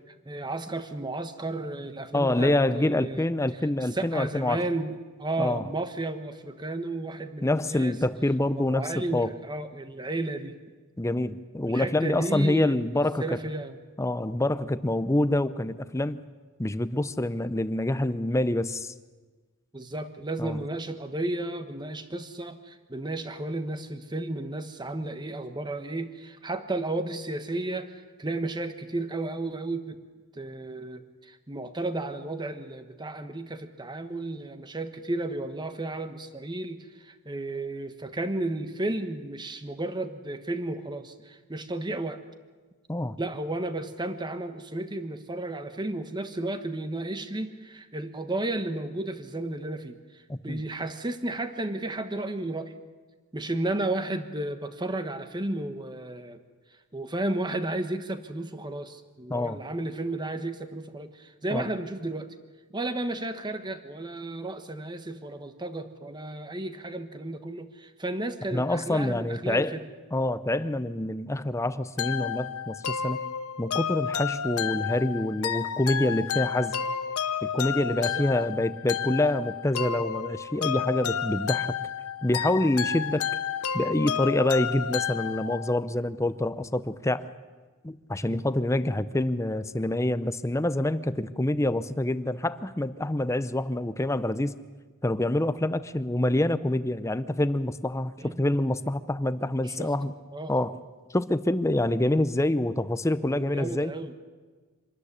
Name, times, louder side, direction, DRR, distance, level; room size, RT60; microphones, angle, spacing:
voice 1, 0.1-3.3 3.8-8.0 8.5-10.6 11.7-12.9 13.2-13.8 19.7-30.0 30.3-42.2 43.2-52.7 53.3-56.4 56.9-62.3 62.7-69.8 78.0-78.3 88.2-88.4 98.2-98.4 99.6-99.9 100.3-100.7 103.3-104.1, right 2 dB, 20° right, 9 dB, 1.3 m, -33 dB
voice 2, 2.1-4.6 5.4-5.6 7.4-9.3 11.0-13.4 14.0-16.2 16.6-18.9 20.4-20.6 42.9-43.2 50.3-50.6 59.3-59.6 61.5-61.7 68.5-69.8 70.1-73.2 73.6-76.7 77.4-81.7 82.2-83.3 83.7-87.3 87.8-94.6 95.0-100.1 100.5-100.8 101.1-103.9, left 1 dB, 15° left, 14 dB, 0.6 m, -26 dB
trap bell loop, 72.0-85.8, left 8 dB, 80° left, 0.7 m, -31 dB
25.5 x 13.5 x 9.9 m, 1.4 s
head